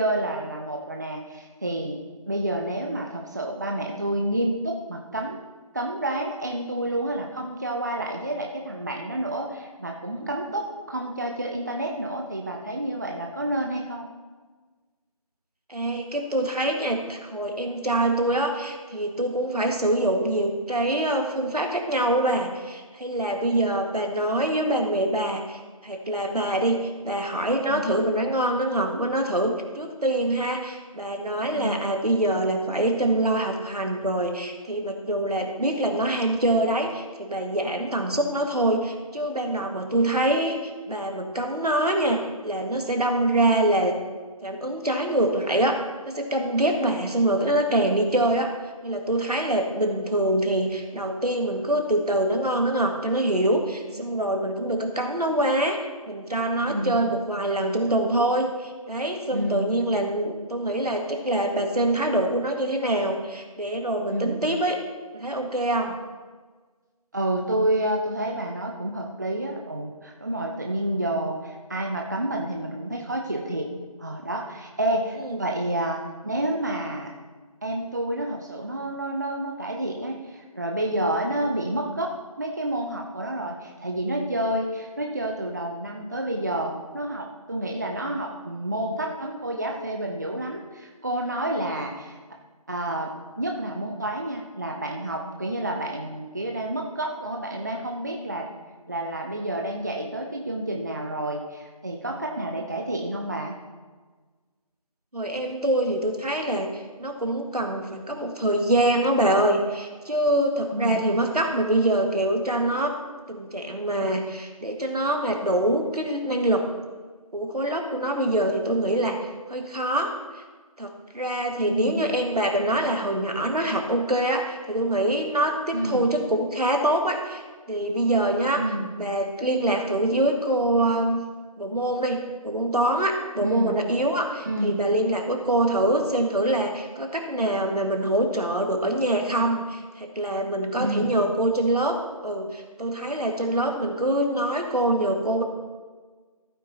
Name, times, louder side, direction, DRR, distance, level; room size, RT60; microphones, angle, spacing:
voice 1, 0.0-2.0 2.2-5.4 5.7-14.1 23.4-23.7 27.7-27.8 31.5-31.8 53.9-54.2 56.6-57.0 59.3-59.7 64.0-64.4 67.1-73.7 74.0-77.1 77.6-92.2 92.7-98.5 98.9-103.6 110.7-111.0 121.6-122.0 125.7-126.1 128.6-128.9 133.4-133.8 134.5-134.9 140.8-141.1, right 1 dB, 30° right, 1 dB, 0.6 m, -29 dB
voice 2, 15.7-44.0 44.4-45.8 46.1-48.5 48.8-55.8 56.1-64.8 65.2-65.9 75.2-75.4 91.6-91.7 105.1-113.0 113.3-116.7 117.3-119.2 119.5-120.1 120.8-127.4 127.7-128.6 129.0-131.2 131.6-145.4, right 1 dB, 80° right, 2 dB, 1.9 m, -25 dB
15.0 x 9.2 x 2.9 m, 1.4 s
figure-of-eight pair, 165°, 19 cm